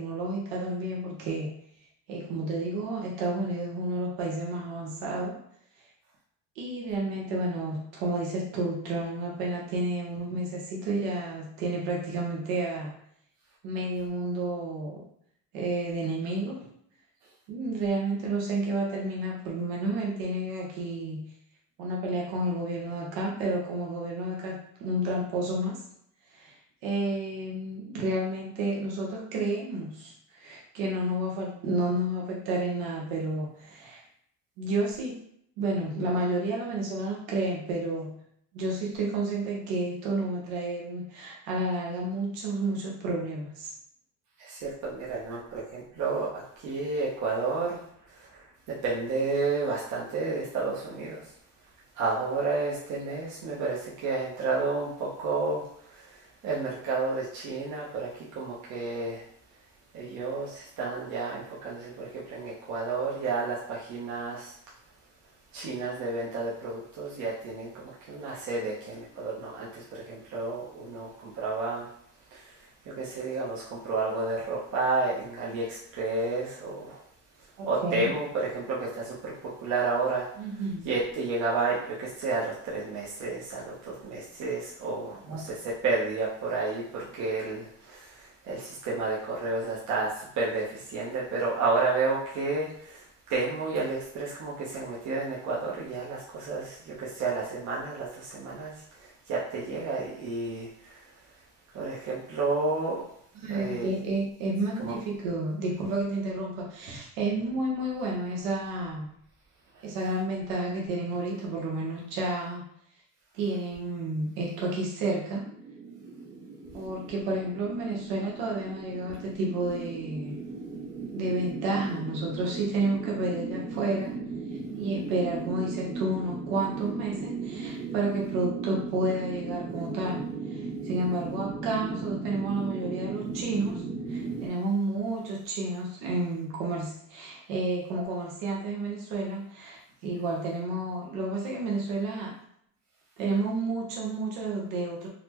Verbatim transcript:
tecnológica también, porque, eh, como te digo, Estados Unidos es uno de los países más avanzados y realmente, bueno, como dices tú, Trump apenas tiene unos mesecitos y ya tiene prácticamente a medio mundo eh, de enemigos. Mm, Realmente no sé en qué va a terminar, por lo menos él tiene aquí una pelea con el gobierno de acá, pero como el gobierno de acá es un tramposo más, em, realmente nosotros creemos que no nos va a fal- no nos va a afectar en nada, pero yo sí, bueno, la mayoría de los venezolanos creen, pero yo sí estoy consciente de que esto nos va a traer a la larga muchos, muchos problemas. Es cierto, mira, ¿no? Por ejemplo, aquí Ecuador depende bastante de Estados Unidos. Ahora este mes me parece que ha entrado un poco el mercado de China por aquí, como que ellos están ya enfocándose, por ejemplo, en Ecuador. Ya las páginas chinas de venta de productos ya tienen como que una sede aquí en Ecuador, ¿no? Antes, por ejemplo, uno compraba, yo qué sé, digamos, compró algo de ropa en AliExpress o, o Ok. Temu, por ejemplo, que está súper popular ahora, Ujú. y te llegaba, yo qué sé, a los tres meses, a los dos meses, o no sé, se perdía por ahí porque el, el sistema de correos está súper deficiente. Pero ahora veo que Temu y AliExpress como que se han metido en Ecuador y ya las cosas, yo qué sé, a la semana, las dos semanas, ya te llega. Y, por ejemplo, Ay, eh, e- e- Es, como, magnífico, disculpa que te interrumpa, es muy, muy bueno esa, esa gran ventaja que tienen ahorita, por lo menos ya tienen esto aquí cerca, porque por ejemplo en Venezuela todavía no ha llegado este tipo de, de ventajas, nosotros sí tenemos que pedir de afuera y esperar, como dices tú, unos cuantos meses para que el producto pueda llegar como tal. Sin embargo, acá nosotros tenemos la mayoría de los chinos, tenemos muchos chinos en comerci- eh, como comerciantes en Venezuela. Igual tenemos, lo que pasa es que en Venezuela tenemos muchos, muchos de otros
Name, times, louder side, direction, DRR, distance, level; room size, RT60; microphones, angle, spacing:
voice 1, 0.0-1.5 2.1-5.4 6.6-12.9 13.6-15.0 15.5-16.7 17.5-21.3 21.8-25.8 26.3-26.5 26.8-34.0 34.6-35.2 35.6-38.2 38.5-43.7 77.6-78.1 80.4-80.9 85.2-85.4 103.4-109.1 109.8-112.6 113.3-115.5 116.7-120.4 121.1-124.2 124.8-133.8 134.1-142.3 143.2-145.1, right 2 dB, 80° right, -2 dB, 0.9 m, -31 dB
voice 2, 44.4-51.3 51.9-59.2 59.9-64.6 65.5-71.9 72.3-77.1 77.4-101.4 101.7-103.0 103.5-104.0 104.8-104.9 109.7-109.8, right 3 dB, 55° right, -5 dB, 0.9 m, -31 dB
sound 1, 115.3-134.5, right 4 dB, 20° right, 0.4 m, -37 dB
4.0 x 2.1 x 2.9 m, 0.69 s
supercardioid pair, 105°, 36 cm